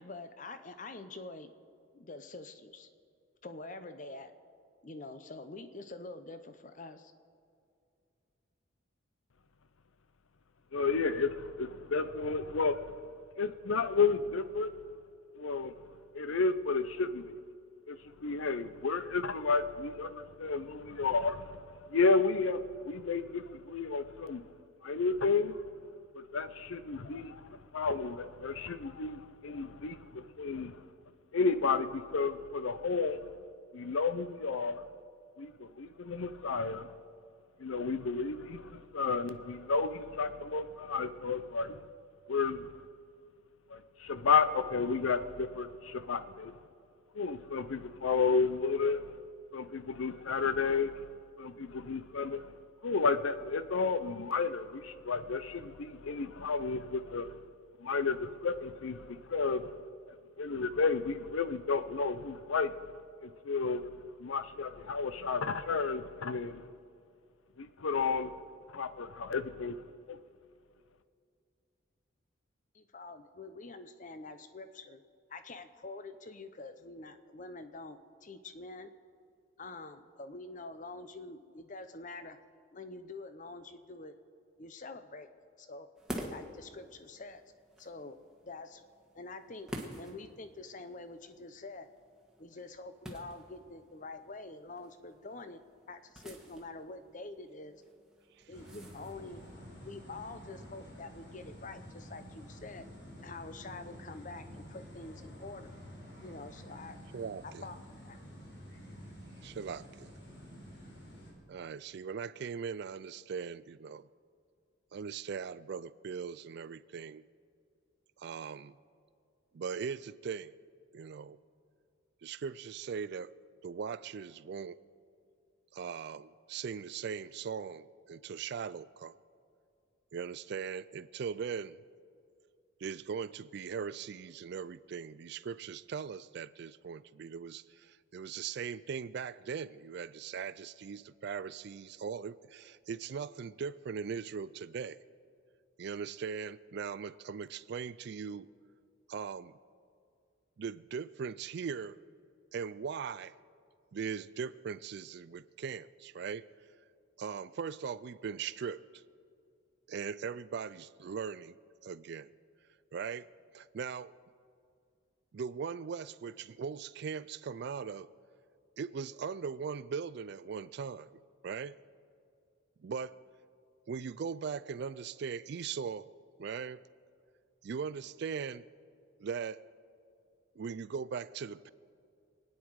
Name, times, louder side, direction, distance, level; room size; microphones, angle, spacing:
voice 1, 0.0-1.5 1.9-2.9 3.4-4.3 4.8-7.1 72.7-75.0 75.3-78.9 79.6-82.4 82.7-84.1 84.6-85.3 85.6-85.9 86.3-87.4 87.8-88.2 88.4-88.8 89.1-89.7 90.0-91.9 92.4-95.6 95.9-97.8 98.5-99.5 99.8-102.9 103.2-105.7 106.2-107.0 107.4-107.8 108.0-108.2, left 3 dB, 40° left, 0.7 m, -46 dB
voice 2, 10.7-12.9 13.4-14.7 15.3-15.7 16.1-17.3 17.9-18.0 18.2-21.6 21.9-24.4 24.8-25.6 26.1-30.8 31.3-33.3 33.7-34.8 35.4-36.9 37.6-41.8 42.3-42.8 43.7-46.6 47.1-49.1 49.5-51.1 51.4-52.5 52.8-57.4 57.8-59.7 60.4-62.7 63.2-63.9 64.2-66.7 67.6-68.3 68.7-69.8 70.1-70.2, left 4 dB, 85° left, 0.6 m, -32 dB
sound 1, 86.0-99.5, equal, 5° right, 1.5 m, -49 dB
sound 2, 98.5-111.3, equal, 60° left, 3.5 m, -50 dB
voice 3, 107.1-107.6 109.4-110.1 111.5-114.1 114.9-117.2 118.2-118.8 119.5-120.5 120.9-121.4 122.2-123.3 123.6-124.8 125.7-129.2 130.1-131.8 132.8-145.0 145.8-148.5 149.1-149.5 150.6-152.0 152.5-153.3 153.9-156.5 157.2-158.8 159.9-161.6 161.8-162.3 162.9-163.3 163.5-164.2 165.3-168.1 168.8-171.8 172.8-173.2 173.9-176.1 176.4-176.8 177.6-178.6 179.2-179.6 180.6-181.7, right 6 dB, 55° right, 0.3 m, -39 dB
26.0 x 9.7 x 4.8 m
head